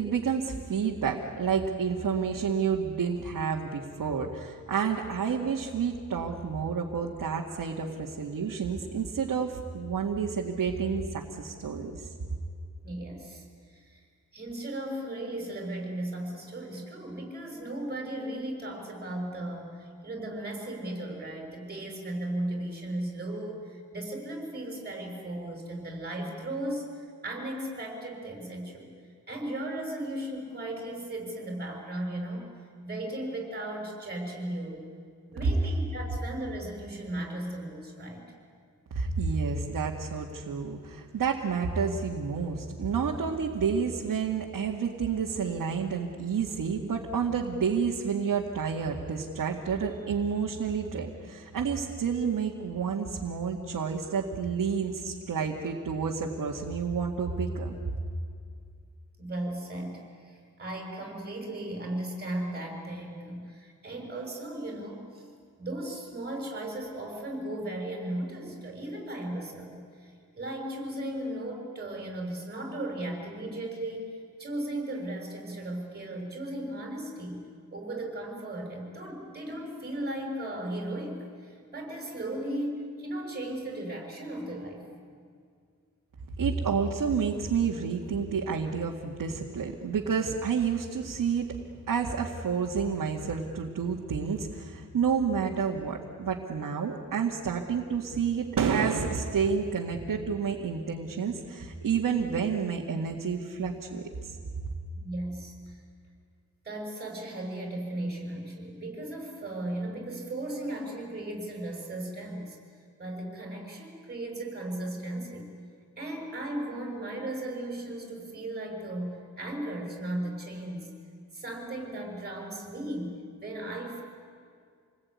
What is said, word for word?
It becomes feedback, like information you didn't have before. And I wish we talked more about that side of resolutions instead of only celebrating success stories. Yes. Instead of really celebrating the success stories, true, because nobody really talks about the, you know, the messy middle, right? The days when the motivation is low, discipline feels very forced, and the life throws unexpected things at you. And your resolution quietly sits in the background, you know, waiting without judging you. Maybe that's when the resolution matters the most, right? Yes, that's so true. That matters the most. Not on the days when everything is aligned and easy, but on the days when you're tired, distracted, and emotionally drained. And you still make one small choice that leans slightly towards the person you want to become. Well said. I completely understand that thing. And also, you know, those small choices often go very unnoticed, even by ourselves. Like choosing not, uh, you know, this not to react immediately, choosing the rest instead of guilt, choosing honesty over the comfort. And though they don't feel like uh, heroic, but they slowly, you know, change the direction of their life. It also makes me rethink the idea of discipline because I used to see it as a forcing myself to do things no matter what. But now I'm starting to see it as staying connected to my intentions even when my energy fluctuates. Yes. That's such a healthier definition, actually, because of uh, you know because forcing actually creates a resistance, while the connection creates a consistency. And I want my resolutions to feel like the anchors, not the chains, something that grounds me when I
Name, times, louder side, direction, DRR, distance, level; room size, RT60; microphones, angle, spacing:
voice 1, 0.0-12.1 38.9-57.7 86.4-91.5 91.9-104.4, right 6 dB, 90° right, -1 dB, 2.1 m, -30 dB
voice 2, 12.8-13.4 13.7-14.0 14.3-28.9 29.3-32.5 32.8-34.8 35.3-38.2 59.2-65.3 65.6-69.7 70.0-77.4 77.7-84.9 104.9-105.8 106.6-112.6 113.0-115.5 116.0-120.9 121.3-124.0, right 1 dB, 30° right, 1 dB, 6.1 m, -36 dB
27.5 x 20.5 x 9.7 m, 2.2 s
wide cardioid pair, 165°, 32 cm